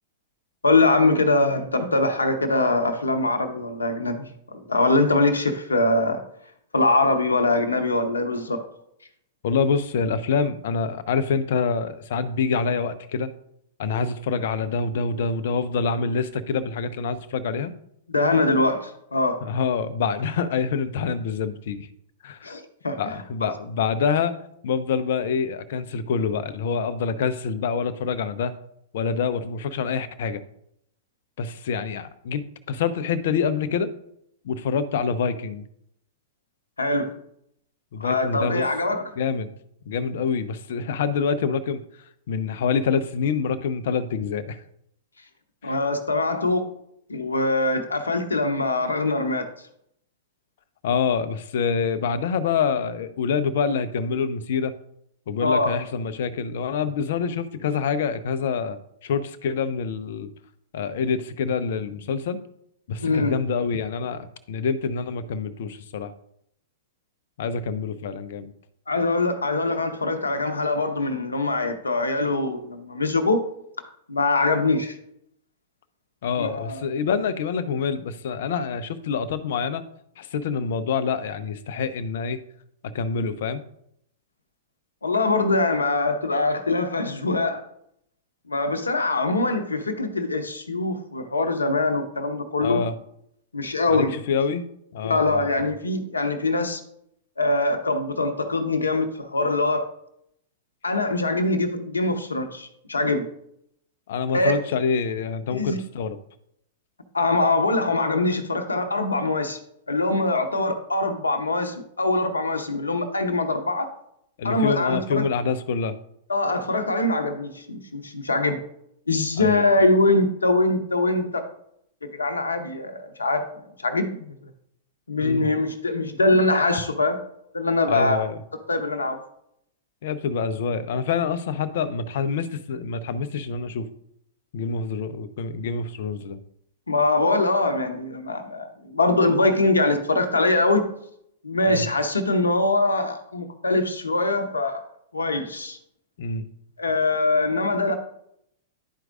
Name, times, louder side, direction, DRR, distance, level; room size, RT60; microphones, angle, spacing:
voice 1, 0.6-4.2 4.5-6.2 6.7-8.6 18.1-19.4 22.4-23.1 23.4-23.5 36.8-37.2 38.0-39.2 45.6-46.7 47.1-49.5 55.4-55.7 63.0-63.3 68.9-73.5 74.1-75.0 76.4-76.8 85.0-87.6 88.5-92.8 93.5-94.1 95.0-96.8 97.4-99.9 100.8-103.3 104.3-104.6 105.5-105.8 107.1-109.6 109.9-113.9 114.4-115.2 116.3-118.6 119.1-121.4 122.0-123.4 123.8-124.4 125.1-127.2 127.5-128.3 128.7-129.2 136.9-140.9 141.4-144.8 145.1-145.8 146.8-148.0, left 2 dB, 90° left, 8 dB, 0.9 m, -23 dB
voice 2, 9.4-13.3 13.8-17.7 19.4-21.9 22.2-22.6 23.0-24.3 24.6-28.5 28.9-30.4 31.4-33.9 34.4-35.6 37.9-38.7 39.2-39.5 39.9-41.8 42.3-44.6 45.6-45.8 50.8-54.7 55.3-58.8 59.0-60.3 60.7-62.4 62.9-66.1 67.4-68.5 76.2-79.8 80.2-82.4 82.9-83.6 92.6-93.0 93.9-94.6 94.9-95.7 104.1-106.2 114.4-116.0 119.4-119.6 125.2-125.5 127.9-128.4 130.0-133.9 134.5-136.4 141.7-141.9 146.2-146.4, left 5 dB, 60° left, 13 dB, 0.6 m, -26 dB
11.5 x 4.6 x 2.5 m, 0.72 s
hypercardioid pair, 105°, 0 cm